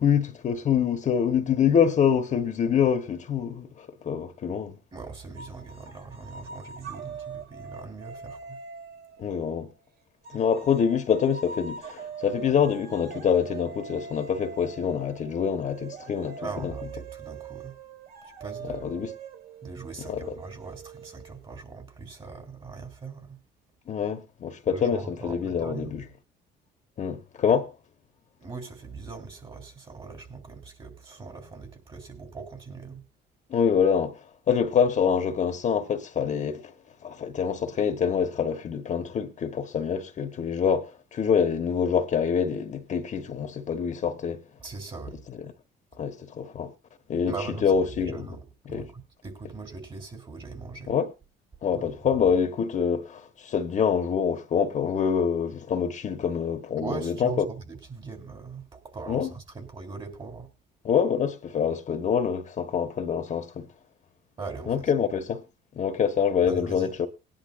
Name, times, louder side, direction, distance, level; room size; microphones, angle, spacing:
voice 1, 0.0-4.7 9.2-9.7 10.3-16.7 18.6-19.1 20.0-20.3 23.9-26.0 27.0-27.7 33.5-34.2 34.5-36.7 37.0-44.4 46.0-46.7 47.1-47.3 47.6-48.3 48.7-48.9 50.9-51.1 51.6-57.4 59.1-59.3 60.8-63.7 64.7-65.4 65.7-67.1, left 7 dB, 45° left, 1.3 m, -25 dB
voice 2, 4.9-8.6 16.4-17.7 18.2-18.9 19.6-23.4 24.7-26.0 28.4-33.0 44.6-45.2 47.3-47.6 48.1-50.9 51.7-52.2 56.8-60.5 64.4-64.9 66.4-66.9, right 4 dB, 30° right, 3.4 m, -40 dB
sound 1, 5.4-9.7 10.2-21.6, right 5 dB, 65° right, 1.7 m, -43 dB
19.0 x 10.5 x 2.6 m
cardioid pair, 110°, 17 cm